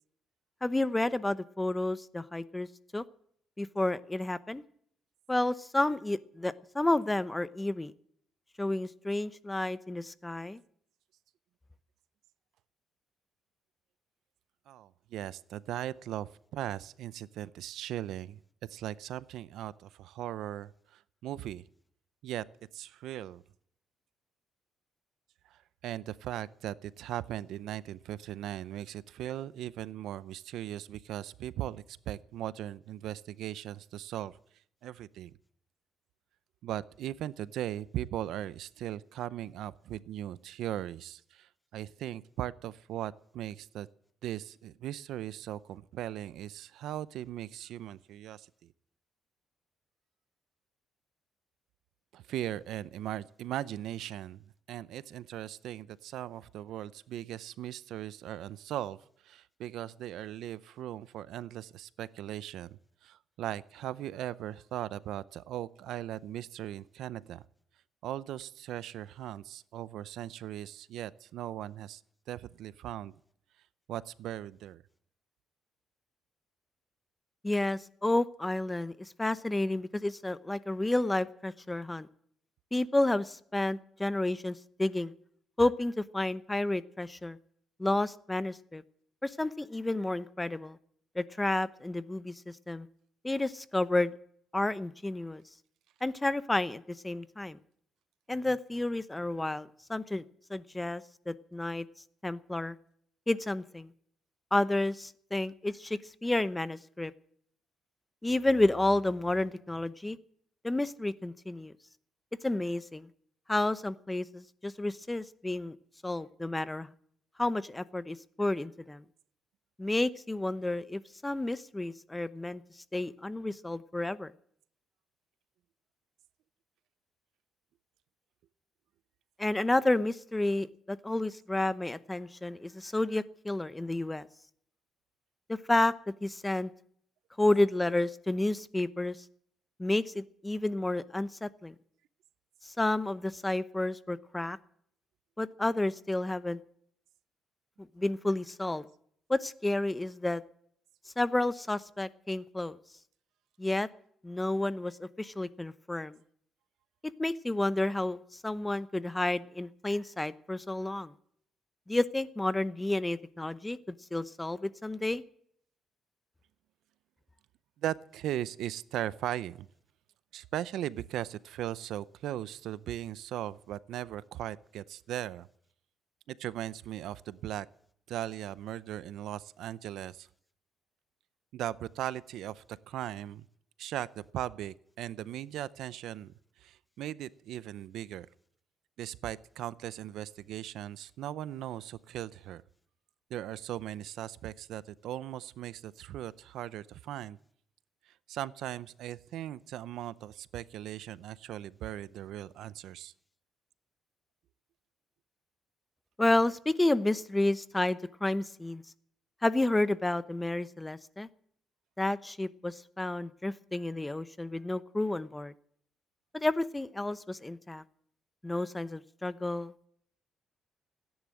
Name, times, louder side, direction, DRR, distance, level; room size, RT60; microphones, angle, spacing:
voice 1, 0.6-2.7 2.9-3.0 3.6-4.6 5.3-7.9 8.6-10.6 77.4-82.1 82.7-85.1 85.6-87.4 87.8-88.8 89.2-90.8 91.1-92.9 93.2-94.1 94.5-95.4 96.0-97.6 98.3-100.2 100.5-101.9 102.2-102.8 103.3-103.9 104.5-107.1 108.2-110.2 110.6-111.7 112.4-113.1 113.5-115.7 116.0-116.9 117.4-119.0 119.8-122.6 122.9-124.3 129.4-134.3 135.5-135.9 136.2-136.7 137.4-139.2 139.8-141.7 142.6-144.6 145.4-146.6 148.0-148.9 149.3-150.4 151.2-152.8 153.6-153.9 154.2-156.2 157.2-161.1 161.9-163.8 164.1-165.2 206.2-208.8 209.4-211.3 212.0-215.5 216.3-217.8 218.4-219.7, left 2 dB, 15° left, 15 dB, 0.9 m, -31 dB
voice 2, 14.7-21.6 22.2-22.4 22.7-23.4 25.5-34.4 34.8-35.3 36.6-43.9 44.2-48.5 52.1-54.4 54.7-59.0 59.2-67.4 68.0-72.0 72.3-73.1 73.9-74.8 167.8-169.7 170.3-175.5 176.3-177.7 178.1-180.3 181.5-183.4 183.8-186.3 186.6-188.3 189.0-192.6 193.3-197.4 198.3-203.1, right 12 dB, 85° right, 18 dB, 0.6 m, -38 dB
16.5 x 10.5 x 7.7 m, 0.64 s
cardioid pair, 90°, 0 cm